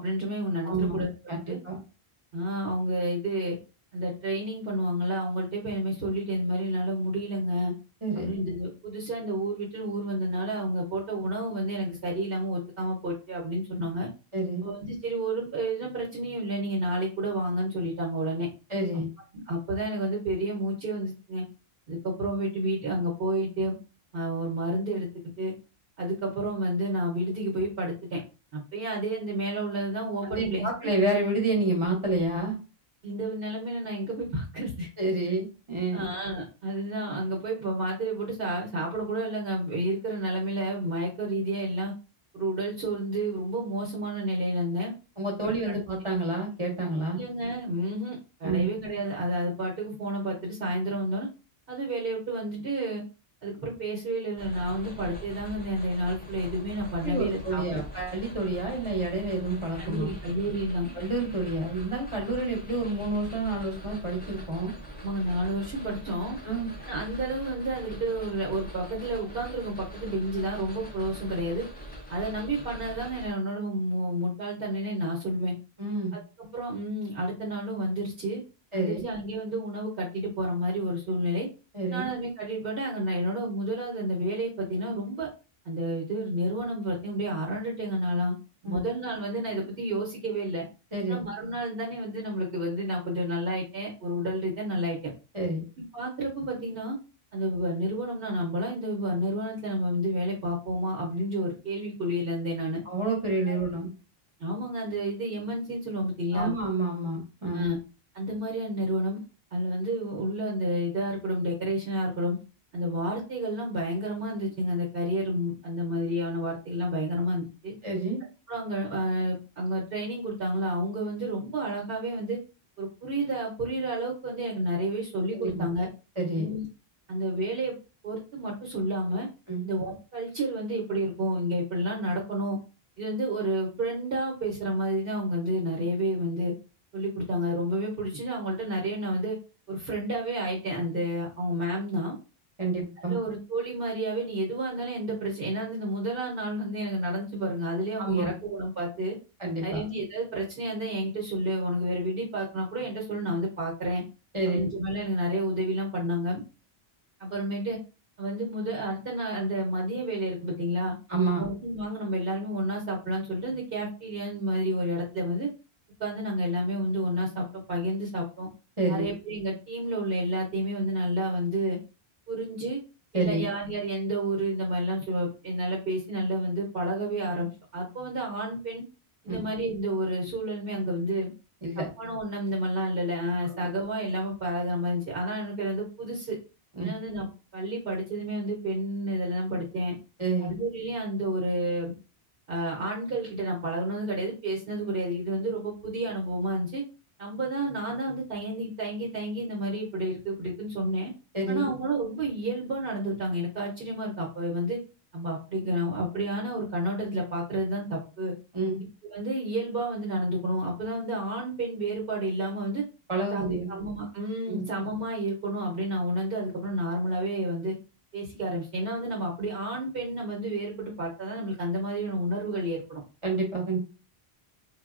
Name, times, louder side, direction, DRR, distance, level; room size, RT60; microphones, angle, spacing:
voice 1, 0.0-1.6 2.3-3.6 3.9-7.7 8.2-14.1 14.6-18.5 19.5-21.4 21.9-23.7 24.1-25.5 26.0-28.2 28.5-30.9 33.0-34.9 35.9-41.9 42.3-44.9 45.4-45.8 47.2-51.3 51.7-53.0 53.4-57.8 59.8-60.9 65.0-66.4 66.8-71.7 72.1-75.5 76.4-78.4 78.7-81.5 81.9-85.3 85.6-88.3 88.6-90.7 91.1-95.0 95.9-97.0 97.3-102.8 103.4-103.6 104.4-106.5 107.5-107.8 108.1-109.2 109.5-112.4 112.7-117.7 118.5-122.4 122.8-125.9 126.3-126.7 127.1-127.8 128.0-129.3 129.6-132.6 133.0-136.5 136.9-139.4 139.7-142.2 143.1-149.2 149.6-154.0 154.5-156.4 157.2-157.8 158.2-160.9 161.4-165.5 166.0-168.5 168.9-171.8 172.3-172.8 173.1-178.8 179.2-181.3 181.8-186.4 186.8-187.3 187.5-190.0 190.4-191.9 192.5-196.8 197.2-201.1 201.5-204.8 205.1-208.3 209.1-212.8 213.3-217.7 218.1-223.0, right 1 dB, 65° right, -2 dB, 0.9 m, -30 dB
voice 2, 0.6-1.8 8.0-8.3 14.3-14.6 18.7-19.1 30.2-32.6 35.0-36.1 45.2-47.2 48.4-48.7 57.0-60.1 60.9-64.7 66.4-66.7 75.8-76.2 78.7-79.1 81.7-82.1 88.6-88.8 90.9-91.2 95.3-95.7 102.8-103.9 106.3-107.7 117.8-118.2 125.3-125.7 126.2-126.5 129.5-129.6 142.6-143.2 148.0-148.3 149.4-149.8 154.3-154.7 161.1-161.5 168.8-169.1 173.1-173.5 179.3-179.4 181.6-181.9 183.5-183.7 186.8-186.9 190.2-190.5 201.3-201.7 208.5-208.8 213.1-213.7 214.5-214.7 223.2-223.8, right 2 dB, 30° right, 0 dB, 0.8 m, -29 dB
sound 1, 54.4-73.3, equal, 15° left, 0.3 m, -43 dB
3.5 x 2.0 x 2.4 m, 0.33 s
omnidirectional pair, 1.1 m